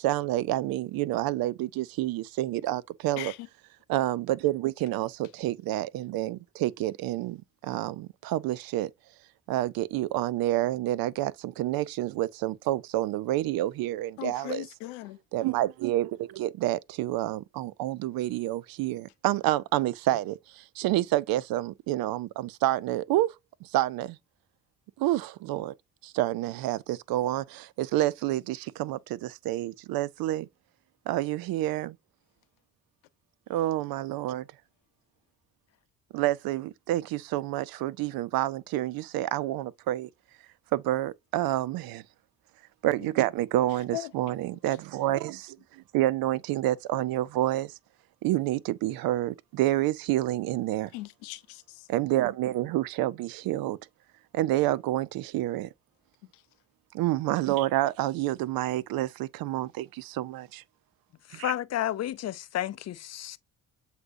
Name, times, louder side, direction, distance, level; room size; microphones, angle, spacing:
voice 1, 0.0-3.3 3.9-8.9 9.5-14.6 15.3-23.3 23.6-24.2 25.0-25.7 26.0-30.5 31.1-32.0 33.5-34.5 36.1-40.1 40.7-42.0 42.8-47.7 48.2-50.9 51.9-53.8 54.3-55.7 56.9-60.6 61.3-61.5, right 15 dB, 55° right, 0.5 m, -28 dB
voice 2, 14.2-15.2 43.9-44.1 50.9-51.9, left 17 dB, 75° left, 0.7 m, -38 dB
voice 3, 61.3-63.4, left 12 dB, 40° left, 0.5 m, -31 dB
7.6 x 2.7 x 2.6 m
hypercardioid pair, 45°, 43 cm